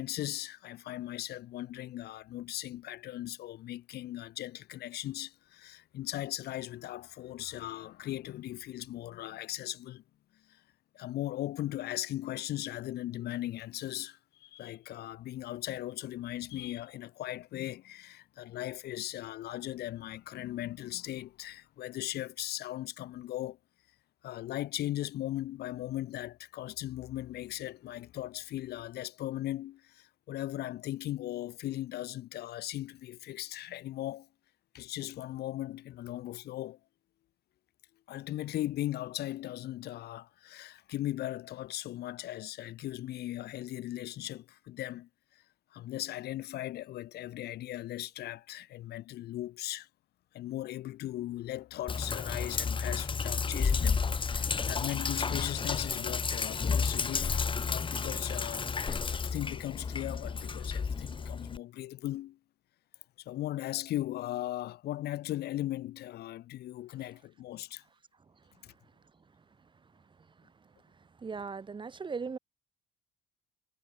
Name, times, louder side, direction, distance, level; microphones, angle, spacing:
voice 1, 0.0-10.0 10.5-10.6 10.9-23.6 24.2-34.3 34.7-36.8 38.1-45.4 45.7-49.9 50.3-62.4 63.2-67.8 68.6-68.7, left 14 dB, 70° left, 5.7 m, -38 dB
Sink (filling or washing), 51.9-61.6, left 5 dB, 30° left, 4.6 m, -32 dB
voice 2, 71.2-72.4, right 5 dB, 30° right, 5.3 m, -37 dB
cardioid pair, 110°, 17 cm